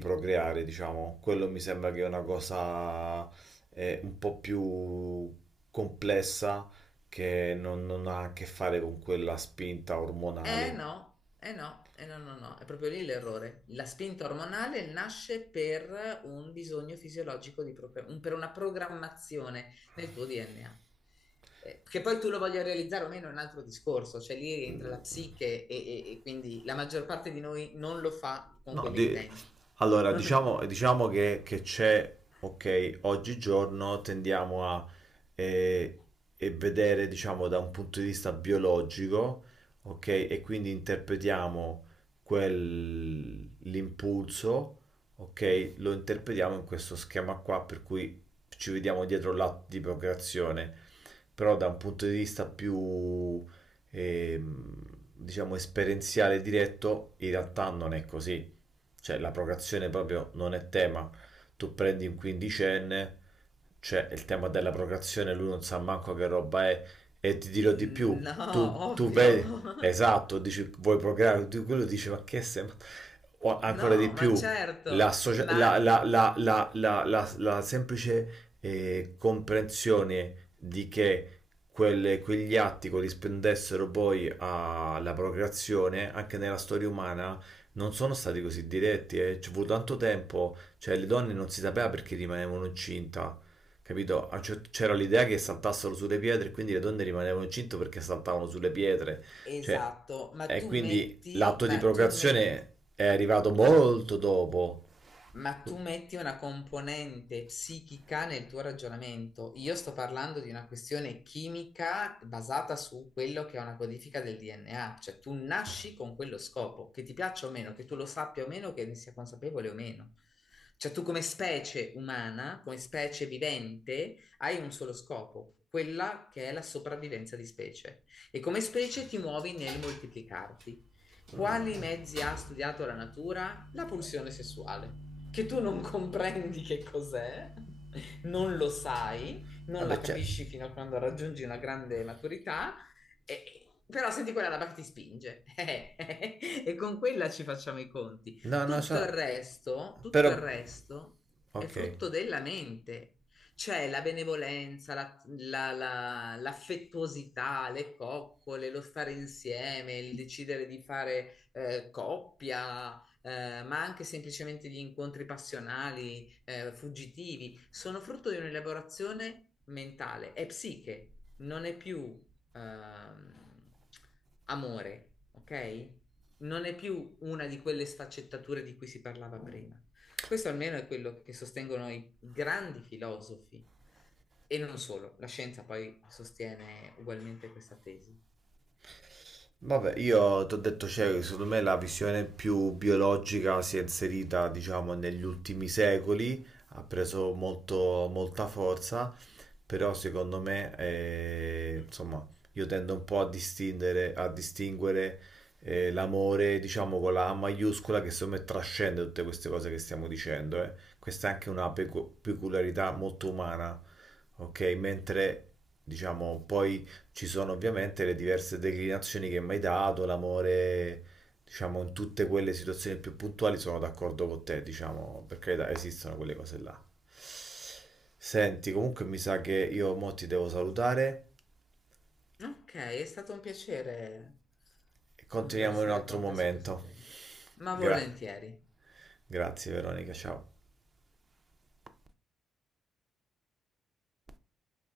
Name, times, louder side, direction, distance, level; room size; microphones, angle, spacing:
voice 1, 0.0-5.3 5.7-6.7 7.1-10.7 24.7-24.8 25.1-25.2 28.7-29.2 29.8-32.1 32.4-34.9 35.4-35.9 36.4-39.4 39.8-41.8 42.3-44.7 45.2-48.1 48.6-53.4 53.9-54.8 55.2-58.4 59.0-63.1 63.8-68.2 68.5-69.4 69.8-74.4 74.9-80.3 80.6-81.3 81.7-93.3 93.9-99.8 100.5-101.1 101.3-102.6 103.0-104.8 105.0-105.3 131.3-131.4 139.8-140.2 148.4-149.1 150.1-150.4 151.5-151.9 180.2-180.3 188.8-202.2 202.6-214.1 214.4-215.4 215.9-221.0 221.5-226.8 227.1-227.9 228.2-231.2 235.3-237.5 237.8-238.0 239.0-240.4, right 3 dB, 35° right, 0.3 m, -31 dB
voice 2, 10.4-11.1 11.4-20.8 21.6-29.4 30.1-30.4 67.8-69.9 73.7-75.0 75.4-75.8 99.5-102.3 105.3-120.1 120.5-125.5 125.7-130.8 131.0-134.9 135.3-150.6 150.9-151.1 151.6-153.1 153.4-169.4 169.7-171.1 171.4-172.2 172.5-173.6 174.5-175.1 175.5-176.0 176.4-183.6 184.5-188.2 232.4-234.3 235.4-236.7 237.6-238.6, left 4 dB, 40° left, 0.3 m, -38 dB
Coin (dropping), 128.6-142.3, right 1 dB, 85° right, 1.3 m, -47 dB
3.8 x 2.4 x 2.4 m
cardioid pair, 90°, 0 cm